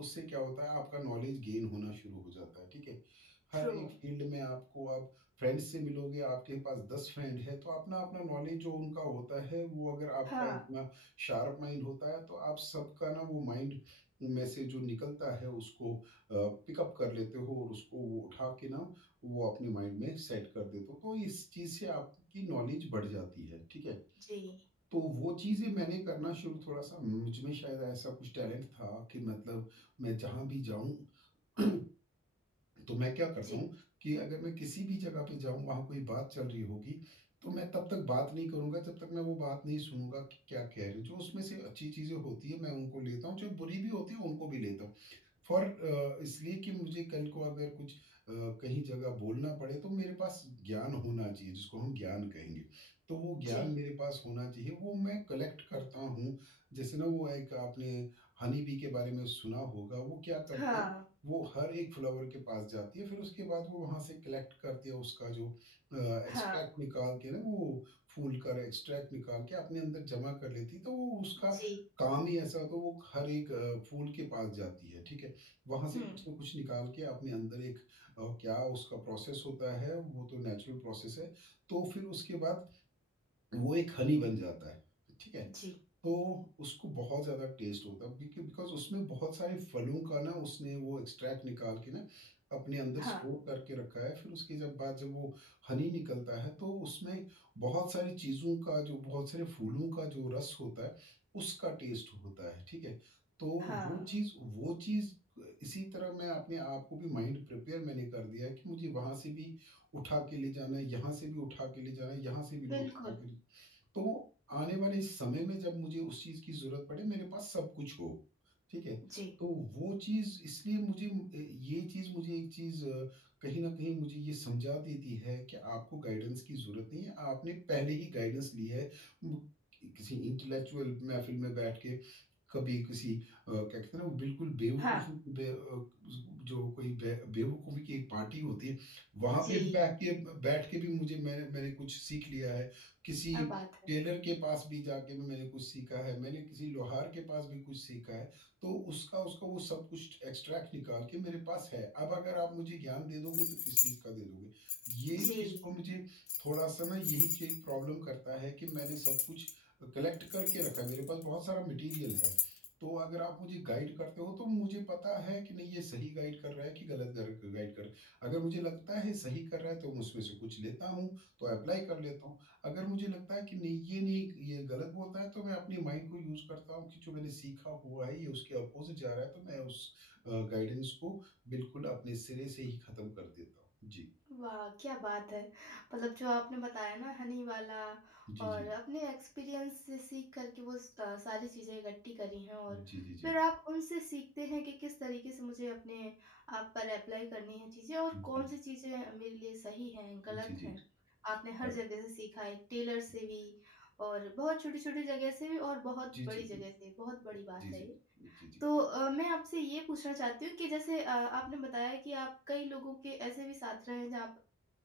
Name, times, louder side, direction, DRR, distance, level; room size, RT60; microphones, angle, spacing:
voice 1, 0.0-5.0 5.4-22.0 22.3-24.0 24.9-31.0 31.6-31.8 32.9-33.7 34.0-45.2 45.4-60.8 61.2-71.6 72.0-76.0 76.4-82.6 83.5-84.7 85.2-85.4 86.0-103.1 103.4-105.1 105.4-112.8 113.2-113.7 113.9-118.1 118.7-119.0 119.4-129.4 129.8-132.2 132.5-143.5 143.9-159.6 159.9-183.4 183.8-184.0 188.3-188.7 192.7-193.3 198.1-198.4 200.3-200.7 201.6-201.7 206.1-206.3 207.6-207.8 208.2-208.5, right 1 dB, 80° right, 1 dB, 1.3 m, -40 dB
voice 2, 3.6-3.9 10.3-10.6 24.3-24.6 33.5-33.6 53.5-53.7 60.5-61.0 66.2-66.6 71.5-71.8 75.9-76.2 85.5-85.7 93.0-93.2 103.6-104.1 112.6-113.2 119.1-119.3 134.8-135.0 139.4-139.8 143.3-143.7 155.1-155.7 184.3-192.8 193.2-200.8 201.2-207.9 208.3-214.4, equal, 15° right, -4 dB, 0.7 m, -40 dB
sound 1, 153.3-153.9 154.7-155.6 156.3-157.8 158.7-159.5 160.1-161.2 161.9-162.7, left 9 dB, 75° left, 0.5 m, -35 dB
3.5 x 2.2 x 2.2 m, 0.32 s
head